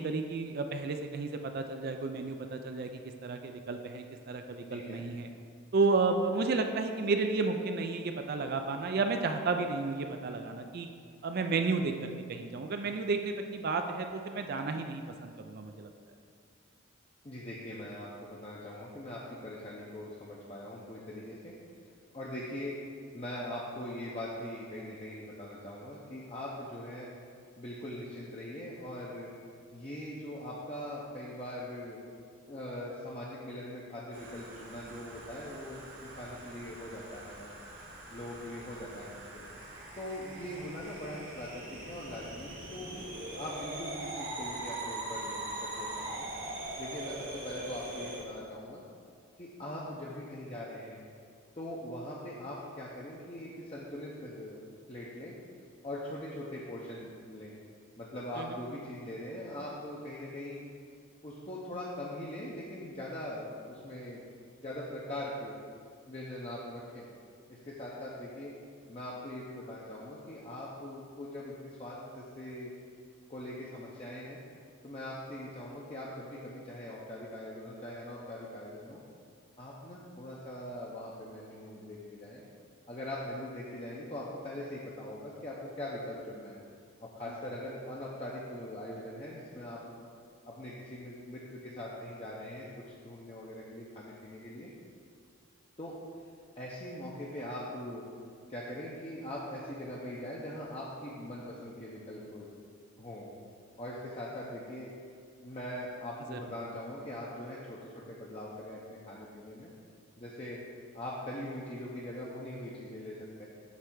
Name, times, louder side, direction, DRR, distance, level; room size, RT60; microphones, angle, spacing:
voice 1, 0.0-5.3 5.7-10.9 11.2-15.9 58.4-58.5 106.3-106.4, right 3 dB, 45° right, 6 dB, 0.4 m, -32 dB
voice 2, 4.7-5.1 17.2-21.5 22.1-22.8 23.1-27.1 27.6-29.3 29.7-32.0 32.5-37.5 38.1-39.4 40.0-42.9 43.4-46.3 46.8-48.8 49.4-51.0 51.6-54.6 54.9-55.3 55.8-57.5 58.0-60.6 61.2-64.2 64.6-65.6 66.1-67.1 67.5-68.5 68.9-72.7 73.3-74.4 74.8-79.0 79.6-82.4 82.9-86.6 87.0-90.0 90.5-94.7 95.8-95.9 96.6-98.0 98.5-102.5 103.0-103.3 103.8-104.9 105.4-109.7 110.2-110.6 110.9-113.5, left 1 dB, 25° left, -5 dB, 0.7 m, -41 dB
sound 1, 34.1-48.2, right 1 dB, 60° right, 1.6 m, -42 dB
8.1 x 3.3 x 6.1 m, 2.2 s
head